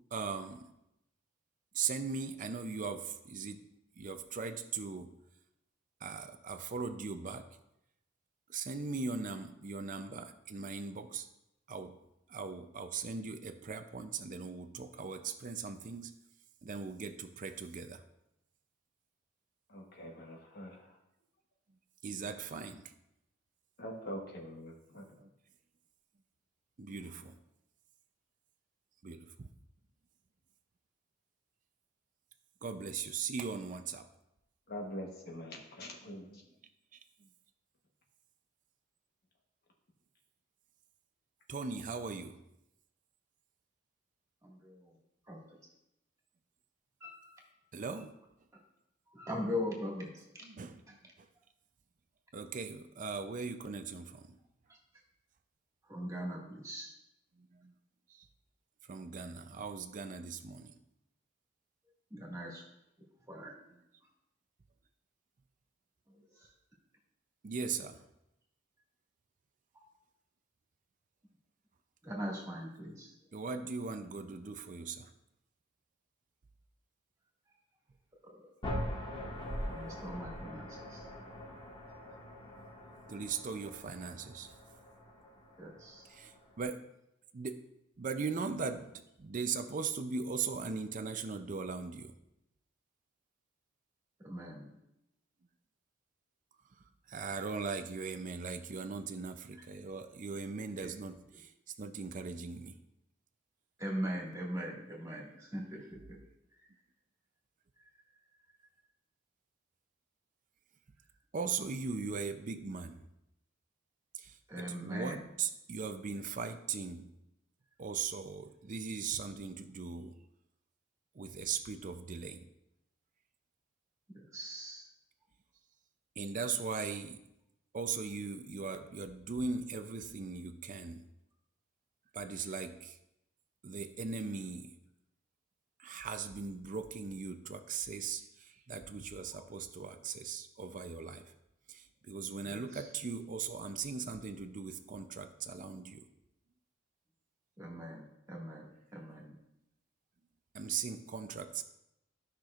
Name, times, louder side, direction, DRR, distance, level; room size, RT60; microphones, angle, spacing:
voice 1, 0.1-0.7 1.7-3.6 4.0-5.1 6.0-7.5 8.5-11.3 11.7-12.0 12.3-16.1 16.6-18.0 22.0-22.8 25.2-25.3 26.8-27.4 29.0-29.5 32.6-34.1 35.8-36.1 37.2-37.3 41.5-42.4 47.7-48.1 50.5-51.3 52.3-54.3 57.5-57.7 58.1-58.2 58.9-60.8 67.4-68.0 73.3-75.1 83.1-84.5 86.2-86.8 87.3-87.6 88.0-92.1 97.1-101.5 101.8-102.8 111.3-113.0 114.2-117.1 117.8-120.1 121.2-122.4 126.2-127.2 127.7-131.0 132.1-133.0 133.6-134.7 135.8-141.2 141.7-146.0 150.5-151.6, right 5 dB, 45° right, 9 dB, 0.5 m, -39 dB
voice 2, 19.7-20.9 23.8-25.0 34.7-36.4, equal, 55° left, 0 dB, 1.1 m, -44 dB
voice 3, 44.4-45.0 45.2-45.6 47.0-47.4 48.5-48.6 49.1-50.3 50.9-51.0 54.7-54.8 55.8-57.0 62.1-62.6 63.3-63.6 66.1-66.5 69.7-69.8 72.0-73.1 78.2-78.7 79.7-81.1 85.6-86.3 94.2-94.7 99.5-99.6 100.8-100.9 103.8-106.2 106.6-106.7 107.8-107.9 114.5-115.3 124.1-124.9 142.4-142.9 147.6-149.4, equal, 20° right, -3 dB, 1.9 m, -41 dB
sound 1, 78.6-86.6, equal, 30° left, 1.4 m, -43 dB
13.0 x 5.9 x 2.4 m, 0.85 s
head